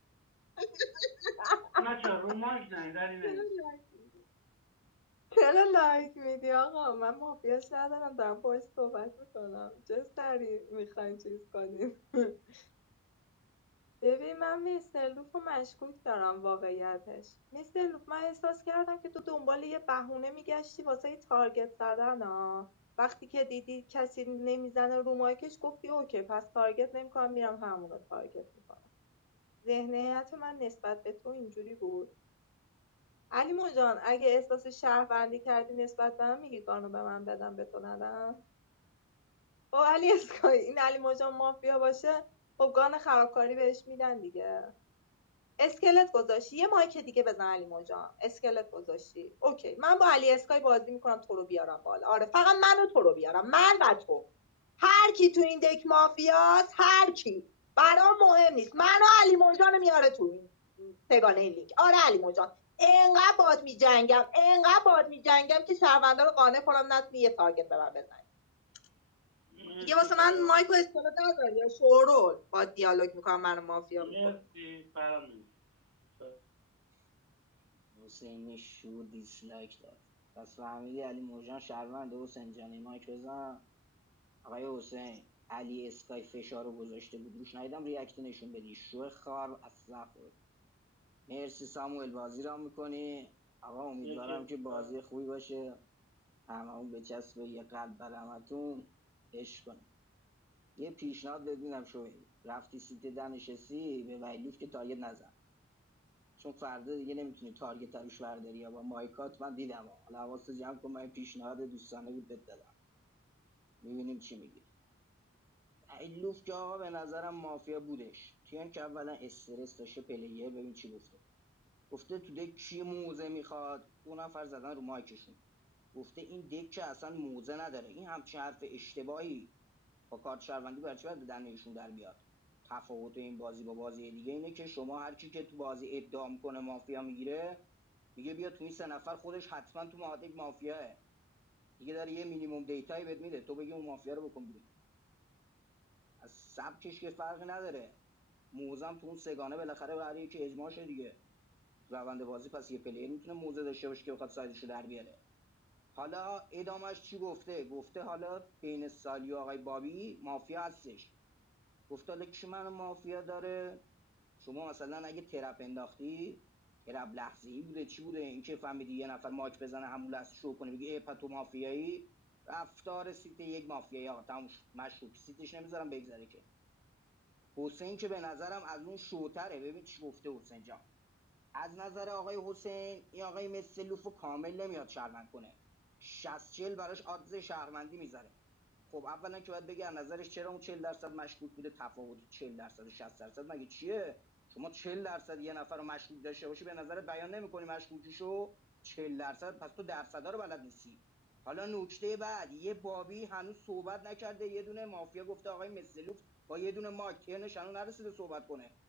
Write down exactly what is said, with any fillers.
بچه‌ها رو مایک نه داری نه چرا لایک میدی آقا؟ من مافیاش ندارم، دارم باهاش صحبت میکنم. چه سری میخواین چیز کنیم؟ ببین من میستر لوف رو مشکوک دارم واقعیتش. میستر لوف من احساس کردم که تو دنبال یه بهونه میگشتی واسه یه تارگت زدن ها. وقتی که دیدی کسی نمیزنه رو مایکش گفتی اوکی پس تارگت نمیکنم، میرم همون رو تارگت میکنم. ذهنیت من نسبت به تو اینجوری بود. علیمو جان اگه احساس شهروندی کردی نسبت به من میگی گانو به من بدم به تو ندم؟ خب علی اسکای این علیمو جان مافیا باشه خب گان خرابکاری بهش میدن دیگه. اسکلت گذاشتی یه مایک دیگه بزن علیمو جان. اسکلت گذاشتی اوکی من با علی اسکای بازی میکنم تو رو بیارم بالا. آره فقط منو تو رو بیارم، من و تو. هر کی تو این دک مافیاست هر کی برام مهم نیست، منو علیمو جان میاره تو این سگانه لینک. آره علیمو جان انقدر باد می جنگم انقدر باد می جنگم که شهروندا رو قانع کنم نتونی یه تارگت به من بزنی دیگه. واسه من مایکو اسکلت نداری یا شورول با دیالوگ میکنم منو مافیا میکنم. حسین شور دیسلایک داد. پس فهمیدی علی موجان شهرونده؟ حسین جانی مایک بزن. آقای حسین علی اسکای فشار رو گذاشته بود روش، ندیدم ریاکت نشون بدی. شو خار اصلا خورد. مرسی ساموئل بازی را میکنی. آقا امیدوارم که بازی خوبی باشه، همه اون به چسب یه قلب برمتون عشق کنیم. یه پیشنهاد بدینم شوی رفتی سیت ده نشستی به ویلوف که تارگت نزن، چون فردا دیگه نمیتونی تارگت روش برداری یا با مایکات من دیدم. حالا حواست جمع کن، من پیشنهاد دوستانه بود بهت دادم، میبینیم چی میگی. ویلوف که آقا به نظرم مافیا بودش، تیم که اولا استرس داشته پلیر. ببین چی گفته، گفته تو دک کی موزه میخواد، دو نفر زدن رو مایکشون. گفته این دک که اصلا موزه نداره. این همچین حرف اشتباهی با کارت شهروندی برای چی باید به دندونشون در بیاد؟ تفاوت این بازی با بازی دیگه اینه که شما هر کی که تو بازی ادعا کنه مافیا میگیره میگه بیا تو این سه نفر خودش حتما تو معادل مافیاه دیگه، داره یه مینیمم دیتایی بهت میده، تو بگی اون مافیا رو بکن بیرون. از سبکش که فرقی نداره، موزم تو اون سگانه بالاخره قراره که اجماع شه دیگه روند بازی. پس یه پلیر میتونه موزه داشته باشه که بخواد سایدشو در بیاره. حالا ادامهش چی گفته؟ گفته حالا بین سالی و آقای بابی مافیا هستش. گفته حالا کی منو مافیا داره؟ شما مثلا اگه ترپ انداختی، ترپ لحظه‌ای بوده چی بوده، این که فهمیدی یه نفر ماک بزنه همون لحظه شو کنه بگی ای پتو مافیایی، رفتار سیت یک مافیایی آقا تموم مشکوک. سیتش نمیذارم بگذره که. حسین که به نظرم از اون شوتره. ببین چی گفته حسین جان. از نظر آقای حسین این آقای مسلوفو کامل نمیاد شهروند کنه، شصت چهل براش آدز شهروندی میذاره. خب اولا که باید بگه از نظرش چرا اون چهل درصد مشکوک بوده، تفاوت چهل درصد و شصت درصد مگه چیه؟ شما چهل درصد یه نفر رو مشکوک داشته باشی به نظر بیان نمی‌کنی مشکوکیشو، چهل درصد پس تو درصدا رو بلد نیستی. حالا نکته بعد، یه بابی هنوز صحبت نکرده، یه دونه مافیا گفته آقای مسلوف با یه دونه ماک، ترنش هنوز نرسیده صحبت کنه.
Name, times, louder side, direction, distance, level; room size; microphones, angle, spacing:
voice 1, 0.6-1.8 3.2-3.7 5.3-9.1 9.3-12.3 14.0-17.2 17.5-19.0 19.3-22.6 23.0-28.4 29.7-31.0 31.2-32.1 33.3-38.4 39.7-42.2 42.6-44.7 45.6-47.6 47.9-48.6 48.9-54.2 54.8-57.4 57.8-60.5 60.8-62.5 62.8-68.0 69.9-74.0, left 5 dB, 80° left, 0.6 m, -27 dB
voice 2, 1.8-3.5 69.5-70.5 74.0-75.4 76.2-76.4 94.0-94.4 94.7-94.9, right 2 dB, 80° right, 2.5 m, -38 dB
voice 3, 77.9-80.0 80.4-83.6 84.4-85.2 85.5-90.3 91.3-93.3 93.6-95.8 96.5-98.9 99.3-99.8 100.8-105.3 106.4-112.7 113.8-114.5 115.9-121.1 121.9-125.3 125.9-129.5 130.1-132.1 132.6-137.6 138.2-140.9 141.8-144.6 146.2-147.9 148.5-151.1 151.9-155.2 155.9-161.1 161.9-163.8 164.4-166.4 166.9-172.0 172.5-176.4 177.6-180.8 181.5-185.5 186.0-188.3 188.9-194.1 194.6-198.5 198.8-201.0 201.5-206.2 206.5-208.7, right 1 dB, 15° right, 0.6 m, -45 dB
8.4 x 6.0 x 2.6 m
head